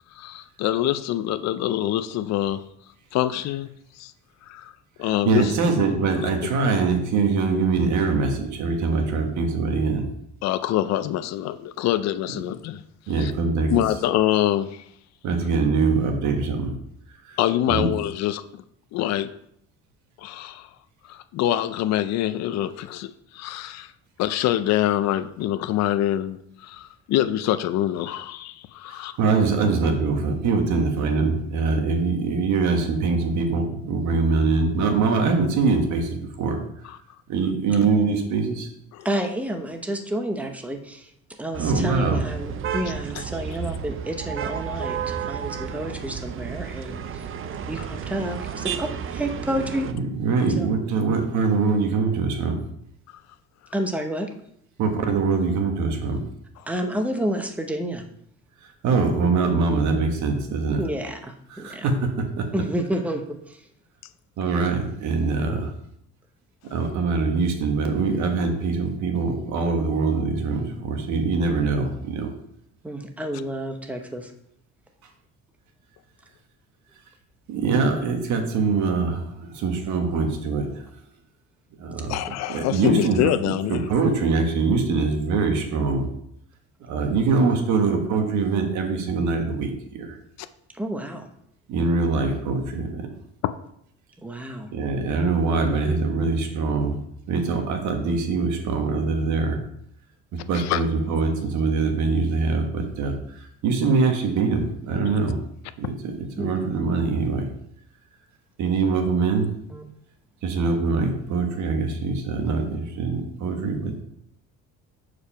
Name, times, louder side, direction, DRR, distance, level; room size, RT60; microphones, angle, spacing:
voice 1, 0.1-2.6 3.1-3.7 4.0-4.1 4.4-4.7 5.0-5.5 10.4-12.8 13.2-13.3 13.7-14.8 17.4-18.4 18.9-19.3 20.2-20.7 21.1-23.9 24.2-29.1 38.9-39.1 43.2-43.3 82.1-83.8 93.4-93.5 100.5-100.8, left 12 dB, 60° left, 11 dB, 0.5 m, -25 dB
voice 2, 5.0-10.1 13.1-13.8 15.2-16.7 17.2-17.4 17.7-17.9 28.9-36.6 37.3-38.7 41.6-42.2 49.9-52.6 54.8-56.2 58.6-60.8 61.5-62.5 64.4-65.7 66.6-72.3 77.5-80.9 81.8-82.1 82.5-86.1 86.9-90.2 91.7-93.1 94.7-97.0 97.3-99.6 100.3-105.4 105.8-107.5 108.6-109.5 110.4-114.0, right 4 dB, 65° right, 4 dB, 1.5 m, -23 dB
voice 3, 39.0-41.1 41.4-47.3 47.7-49.9 50.6-50.7 53.7-54.3 56.7-58.0 60.8-61.9 62.5-63.6 72.8-74.3 90.7-91.3 94.2-94.7 106.4-106.6 109.7-109.8 112.5-112.6, right 1 dB, 5° right, 5 dB, 0.8 m, -30 dB
sound 1, 41.5-49.9, right 8 dB, 45° right, 0.6 m, -32 dB
6.8 x 4.9 x 5.6 m, 0.72 s
cardioid pair, 135°, 31 cm